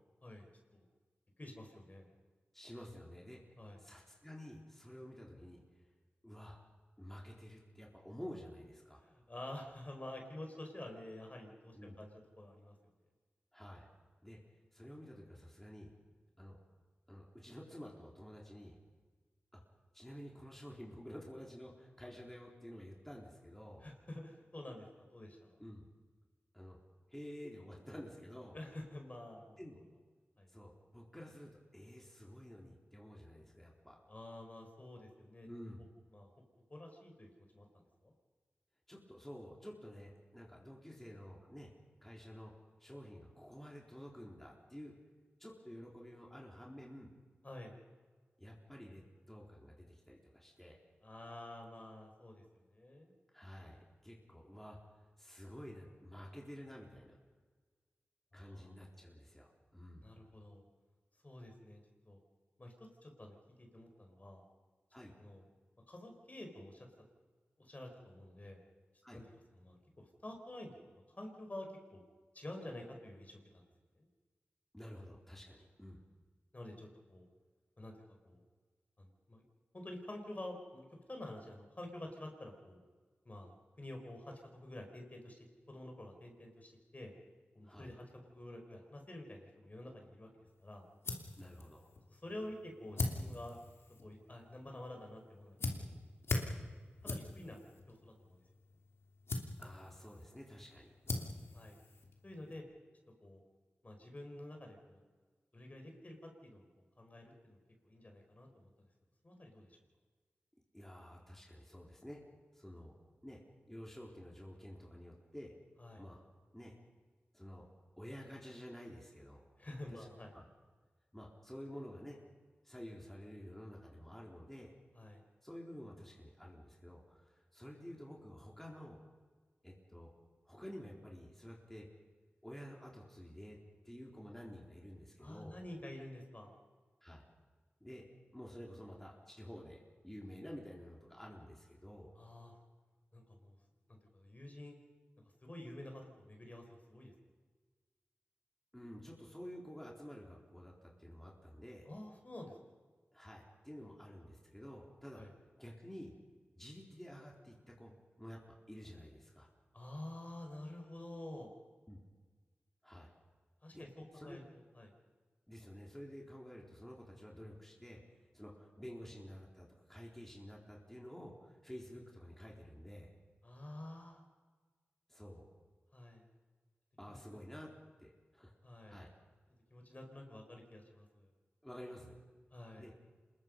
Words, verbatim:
はい、ちょっとびっくりしますよね。しますよね。で、はい。さすがにそれを見た時に、うわ、負けてるってやっぱ思うじゃないですか。ああ、まあ、気持ちとしてはね、やはりどうしてもうん。感じたところはありますよね。はい。で、それを見た時はさすがに、あのあの、うちの妻と友達に、あ、ちなみにこの商品僕の友達の会社だよっていうのは言ったんですけど、そうなんですか、どうでした？うん。あの、へえで終わったんですけど、まあ、でも、はい。そう、僕からすると、ええ、すごいのにって思うじゃないですか、やっぱ。ああ、まあ、そうですよね。ちょっと、ほうん。ほまあ、ほ誇らしいという気持ちもあったんですか？ちょっとそう、ちょっとね、なんか同級生のね、会社の商品がここまで届くんだっていう、ちょっと喜びもある反面、はい。やっぱり劣等感が出てきたりとかして、ああ、まあ、そうですよね。はい、結構、うわ、すごいな、負けてるなみたいな感じになっあちゃうんですよ。うあ、ん。なるほど。そうですね、ちょっと、まあ、一つちょっと、あの、聞いていて思ったのは、ちょっはい、とその、まあ、家族経営とおっしゃってたおっしゃられてたと思うので、ちょっとはい。なんていうか、その、まあ、結構スタートラインというか、まあ、環境が結構違うんじゃないかという印象を受けたんですよね。なるほど、確かに。うん。なのでちょっとこう、ま、なんていうかこう、あの、ま、ほんとに環境が、もう極端な話、あの、環境が違ったらこう、まあ、あの、国をこうはちカ国ぐらい転々としてきて子供の頃は転々としてきて、もうそれではい、はちカ国ぐらいぐらい話せるみたいな人も世の中にいるわけですから、なるほど。それを見てこう自分がちょっとこう、あ、なまだまだだなって思うのは結構、かなり不利な競争だと思うんですよね。ああ、そうですね、確かに。はい。というので、ちょっとこう、まあ、自分の中でこう、どれぐらいできてるかっていうのをこう考えるっていうのも結構いいんじゃないかなと思ったんですけど、そのあたりどうでしょうか？いやー、確かにそうですね。その、ね、幼少期の条件とかによって、はい。まあ、ね、その、親ガチャじゃないですけど、まあ、はい。確かに、まあ、まあ、そういうものがね、左右される世の中でもあるので、はい。そういう部分は確かにあるんですけど、それで言うと僕は他の、えっと、他にもやっぱりそうやって親の後継いでっていう子も何人かいるんですけああ、何ど、人かいるんですか。はい。で、もうそれこそまた地方で有名なみたいなのとかあるんですけど、ああ、なんかもう、なんていうか、友人、なんかすごい有名な方と巡り合わせがすごいですね。うん、ちょっとそういう子が集まる学校だったっていうのもあったんで、ああ、そうなんですか。はい、っていうのもあるんですけど、ただはい。逆に自力で上がっていった子もやっぱいるじゃないですか。ああ、なるほど。うん。はい。確かにそうで、それ考えると、はい。ですよね。それで考えるとその子たちは努力して、その弁護士になったとか会計士になったっていうのを Facebook とかに書いてるんで、あそう、あ、はい。ちょっとああ、気持ちすごいなって。はい。はい。ちょっと気持ちなんとなくわかる気がします。わかります？はい。で、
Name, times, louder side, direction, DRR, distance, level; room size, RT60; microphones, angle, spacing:
voice 1, 0.2-0.9 1.4-2.1 3.6-3.8 9.0-12.7 23.8-25.6 28.5-29.6 30.4-30.5 34.1-35.5 36.1-36.3 36.7-38.1 47.4-47.8 51.0-53.1 58.3-58.8 60.0-60.6 61.2-62.2 62.6-62.7 63.0-64.4 65.2-65.4 65.9-66.9 67.6-68.6 69.1-69.2 69.5-72.0 72.3-73.6 74.0-74.1 76.5-77.3 77.8-77.9 78.2-78.4 79.0-79.4 79.7-82.8 83.3-87.1 87.5-90.3 90.6-90.9 92.1-93.6 94.0-95.9 96.3-96.6 97.0-97.6 97.9-98.4 101.5-101.8 102.2-102.6 103.2-103.4 103.8-105.0 105.5-106.6 107.0-107.6 107.8-108.9 109.2-109.8 115.8-116.0 119.6-120.4 125.0-125.2 135.2-136.6 142.2-142.5 143.1-143.6 143.9-144.8 145.4-147.1 151.9-152.6 155.1-155.3 159.7-161.5 163.6-163.9 164.1-165.0 173.4-174.2 175.9-176.2 177.1-177.4 178.6-179.0 179.7-181.3 182.5-182.9, left 1 dB, 35° left, 3 dB, 5.1 m, -49 dB
voice 2, 2.5-3.4 3.8-5.6 6.2-6.6 7.0-9.0 11.7-12.0 13.5-13.9 14.2-14.4 14.7-15.9 16.4-16.6 17.1-18.8 19.5-19.6 19.9-23.8 25.6-25.9 26.5-26.8 27.1-28.6 29.6-29.9 30.5-34.0 35.4-35.8 38.9-41.7 42.0-42.5 42.8-44.9 45.4-47.1 48.4-50.8 53.3-54.8 55.2-57.1 58.3-60.1 64.9-65.2 69.0-69.2 74.7-76.0 87.6-87.9 91.4-91.9 99.6-101.3 110.7-112.2 112.5-112.9 113.2-113.4 113.7-115.5 116.0-116.2 116.5-116.8 117.3-117.6 118.0-119.5 119.9-120.0 120.3-120.4 121.1-122.2 122.6-124.7 125.4-129.0 129.6-130.1 130.4-131.9 132.4-133.6 133.8-135.6 137.0-137.2 137.8-142.1 148.7-151.9 153.1-155.2 155.6-156.1 156.5-157.9 158.2-158.4 158.7-159.5 161.9-162.0 162.8-163.1 163.7-163.9 164.1-164.4 165.5-168.0 168.3-173.1 175.1-175.4 177.0-177.7 178.0-178.5 178.9-179.1 181.6-182.2 182.8-182.9, equal, 5° left, -2 dB, 4.2 m, -51 dB
sound 1, 90.5-102.6, left 3 dB, 75° left, 3.0 m, -43 dB
26.5 x 21.5 x 5.5 m, 1.4 s
cardioid pair, 55°, 4 cm